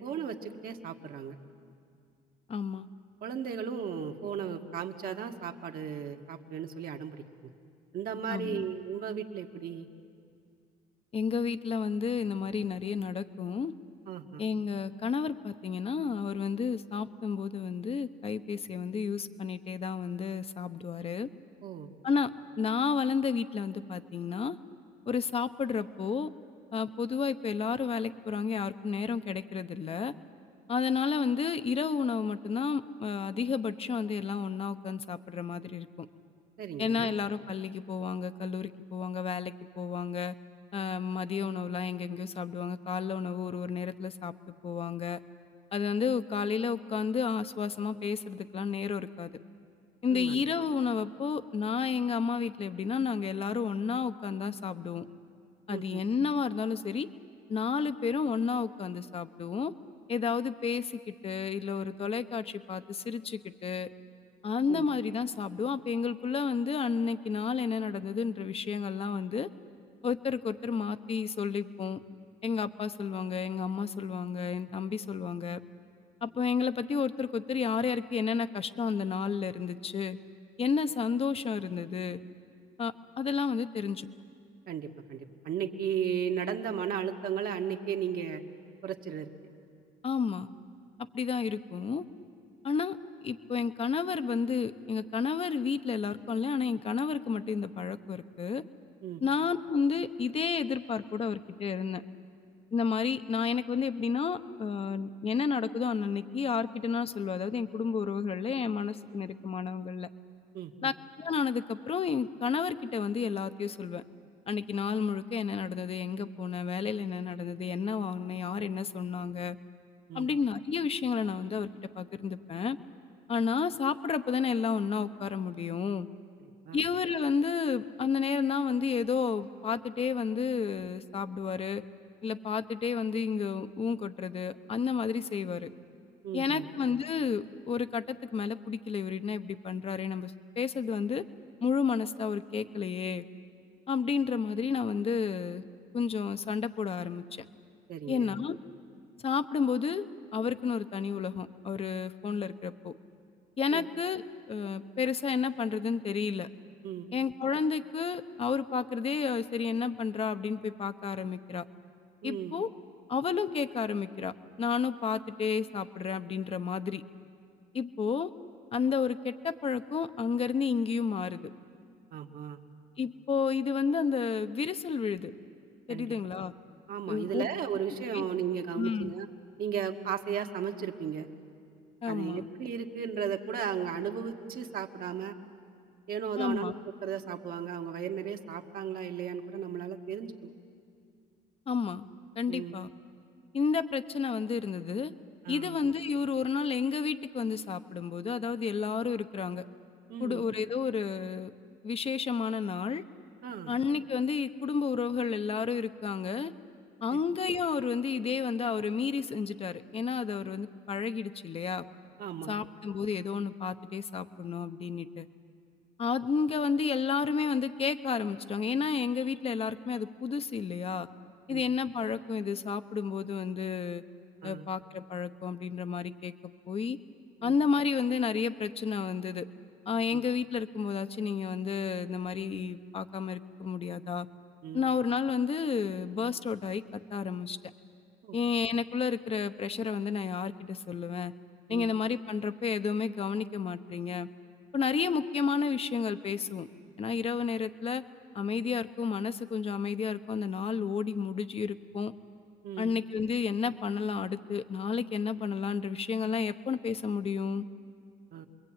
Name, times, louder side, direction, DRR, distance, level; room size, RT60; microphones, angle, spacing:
voice 1, 0.0-1.4 3.2-7.5 7.9-9.9 14.1-14.4 21.6-21.9 36.6-37.1 50.1-50.6 55.7-56.0 64.7-64.9 84.7-88.4 88.8-89.3 99.0-99.2 110.5-110.9 120.1-120.3 126.7-126.8 136.2-136.7 147.9-148.3 153.7-153.9 156.8-157.1 162.2-162.6 172.1-172.6 175.9-176.1 176.9-179.3 179.6-181.3 182.1-185.4 186.1-186.7 187.0-190.5 192.5-192.8 195.5-195.8 200.1-200.4 203.4-203.7 207.1-207.2 212.2-212.6 221.5-221.6 224.4-224.7 227.4-227.6 230.1-230.2 234.6-234.9 238.2-238.4 241.7-241.9 252.6-252.9 258.3-258.5, right 8 dB, 60° right, 4 dB, 1.7 m, -35 dB
voice 2, 2.5-2.9 8.3-8.7 11.1-13.7 14.4-21.3 22.0-22.3 22.6-24.6 25.1-26.3 26.7-30.1 30.7-36.1 36.8-40.3 40.7-45.2 45.7-49.3 50.0-55.0 55.7-57.1 57.5-59.7 60.1-63.9 64.4-69.5 70.0-72.0 72.4-75.6 76.2-80.2 80.6-82.2 82.8-84.1 90.0-90.5 91.0-92.1 92.6-93.0 93.2-98.6 99.2-102.0 102.7-110.1 110.8-114.0 114.5-119.6 120.1-121.7 122.0-122.8 123.3-126.1 126.7-131.8 132.2-135.7 136.3-141.2 141.6-143.2 143.9-145.6 145.9-147.2 148.1-148.6 149.2-150.1 150.3-152.9 153.6-156.5 157.1-161.6 162.2-162.7 163.1-164.3 164.6-167.0 167.7-168.3 168.7-171.4 173.0-175.3 175.9-176.5 177.1-177.5 178.1-178.2 178.8-179.1 182.0-182.5 186.4-186.7 191.7-192.0 192.4-192.9 193.5-195.1 195.5-199.6 200.2-201.5 201.8-203.0 203.7-206.5 207.0-211.8 212.5-215.3 216.0-221.1 221.5-224.0 224.4-227.0 227.4-229.4 229.9-234.3 234.7-237.6 238.3-241.3 241.7-244.3 244.7-246.7 247.0-248.0 248.3-252.1 252.8-257.7, left 6 dB, 35° left, 12 dB, 0.9 m, -31 dB
28.5 x 22.0 x 8.9 m, 2.3 s
cardioid pair, 110°, 17 cm